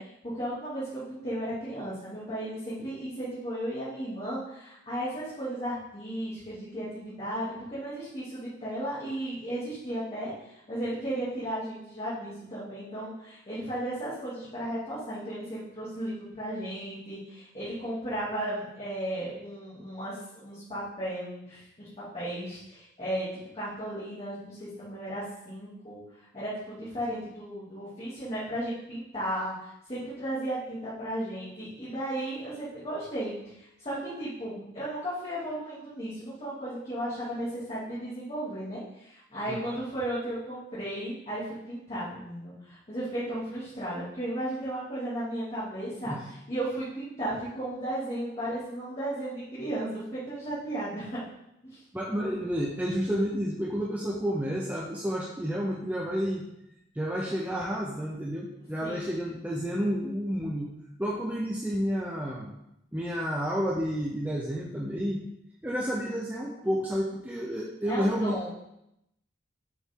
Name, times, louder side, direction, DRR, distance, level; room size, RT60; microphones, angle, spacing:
voice 1, 0.0-10.3 10.7-21.9 22.1-23.3 23.5-51.2 51.6-51.8 58.8-59.1 67.9-68.5, right 1 dB, 30° left, -11 dB, 2.8 m, -35 dB
voice 2, 51.9-56.5 56.9-60.7 61.0-62.6 62.9-65.3 65.6-68.5, equal, 10° right, -3 dB, 0.8 m, -30 dB
7.8 x 7.4 x 3.8 m, 0.82 s
head